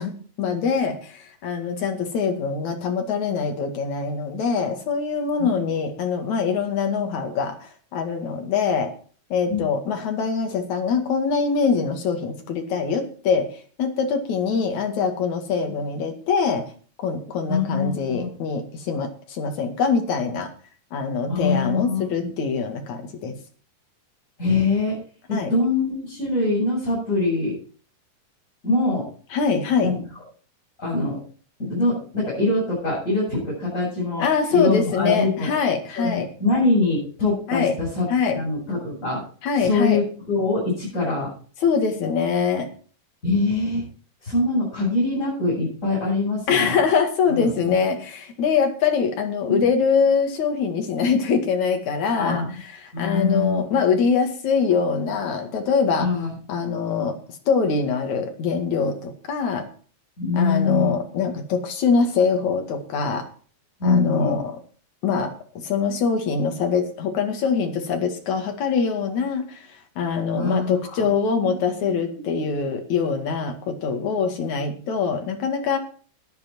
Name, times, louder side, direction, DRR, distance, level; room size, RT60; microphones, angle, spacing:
voice 1, 0.0-8.9 9.3-13.5 13.8-16.7 17.0-20.5 20.9-23.4 25.3-25.5 29.3-29.9 34.2-36.3 37.5-37.7 38.1-38.4 39.4-40.0 41.6-42.7 46.5-52.4 52.8-56.1 56.5-57.2 57.5-59.7 60.3-63.3 63.8-64.6 65.0-69.6 70.0-75.8, left 5 dB, 60° left, 4 dB, 3.3 m, -23 dB
voice 2, 17.5-18.3 21.3-22.3 24.4-25.0 25.3-27.5 28.6-29.1 29.8-29.9 30.8-31.2 31.6-35.5 35.9-38.1 38.3-39.2 39.5-41.3 43.2-43.8 44.2-46.8 47.3-47.5 49.5-49.6 52.2-52.5 52.9-53.6 56.0-56.3 60.2-60.9 63.8-64.4 70.3-71.5 72.3-72.4, left 3 dB, 20° left, -8 dB, 8.5 m, -23 dB
15.0 x 11.0 x 4.5 m, 0.42 s
omnidirectional pair, 3.9 m